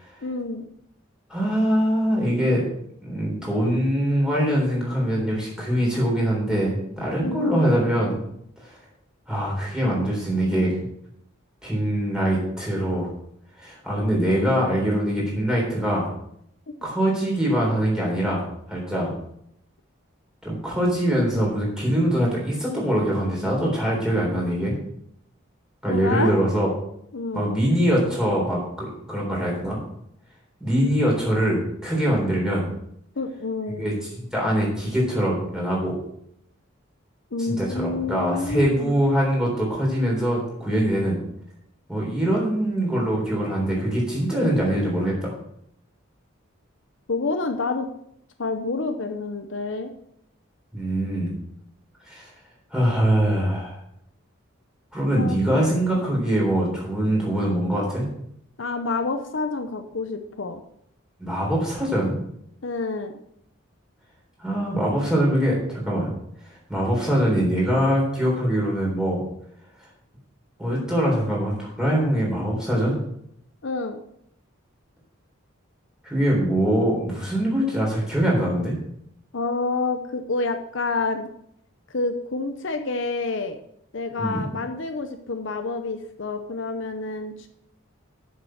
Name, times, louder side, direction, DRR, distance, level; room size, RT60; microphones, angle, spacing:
voice 1, 0.2-0.7 7.2-7.8 25.9-26.3 27.1-27.7 33.2-33.8 37.3-38.9 47.1-47.9 48.4-49.9 55.1-55.4 58.6-60.6 62.6-63.1 73.6-74.0 79.3-81.3 81.9-83.6 83.9-87.5, left 3 dB, 65° left, 7 dB, 0.7 m, -28 dB
voice 2, 1.3-2.6 3.0-8.2 8.6-8.8 9.3-10.7 11.6-13.1 13.6-16.1 16.8-18.4 18.7-19.1 20.4-24.7 25.8-26.7 27.3-29.8 30.6-32.7 33.8-35.9 37.4-41.2 41.9-45.3 50.7-51.3 52.1-52.3 52.7-53.7 54.9-58.1 61.2-62.2 64.4-66.1 66.7-69.2 70.6-73.0 76.0-78.8 84.2-84.4, right 1 dB, 5° right, -4 dB, 3.7 m, -23 dB
7.6 x 6.8 x 6.3 m, 0.74 s
head